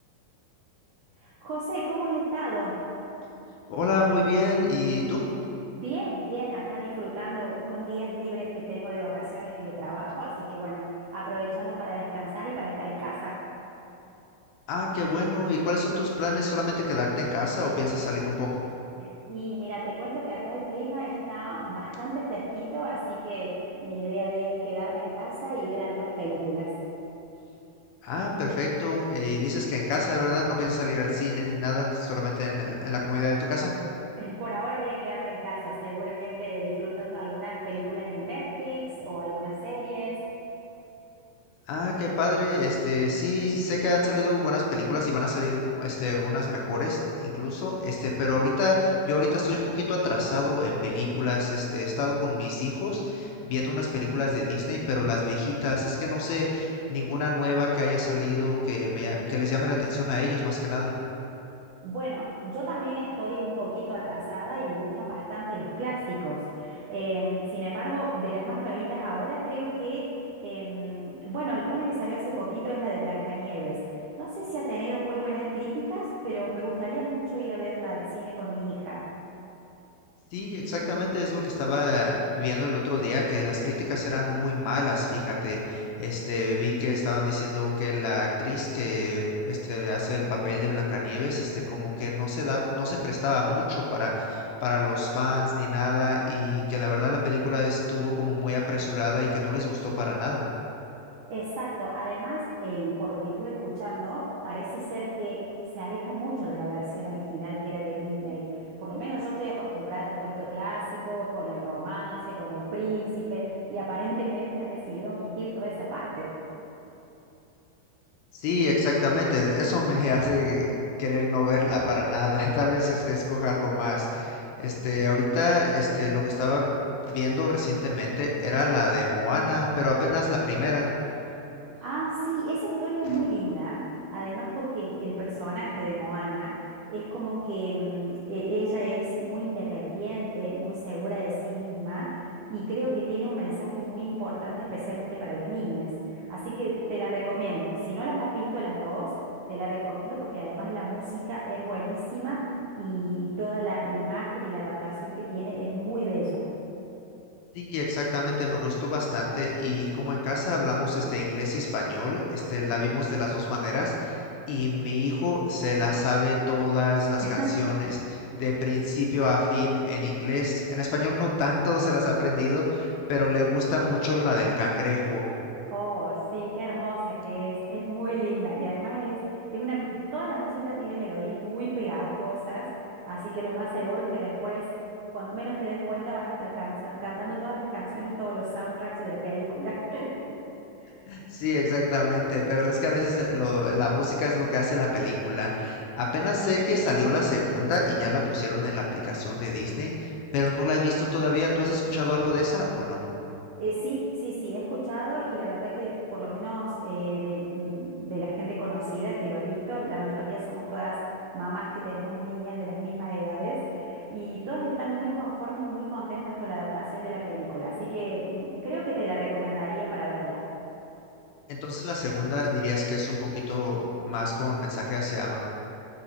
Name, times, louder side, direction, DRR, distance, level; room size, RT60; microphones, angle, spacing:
voice 1, 1.2-2.8 5.7-13.4 19.0-26.7 34.2-40.2 61.8-70.1 70.4-73.8 74.2-79.0 101.3-116.3 131.8-133.8 134.1-136.6 136.9-149.2 149.5-152.5 152.8-156.4 167.2-167.5 175.7-179.2 179.5-184.7 185.1-190.4 190.8-190.9 203.6-220.4, right 1 dB, 80° right, -7 dB, 1.8 m, -32 dB
voice 2, 3.7-5.2 14.7-18.7 28.0-33.7 41.7-61.0 80.3-100.5 118.3-126.7 127.0-131.1 133.0-133.2 157.5-175.3 191.1-203.0 221.5-225.4, left 3 dB, 80° left, -2 dB, 2.4 m, -27 dB
9.2 x 4.2 x 4.2 m, 2.9 s
omnidirectional pair, 4.6 m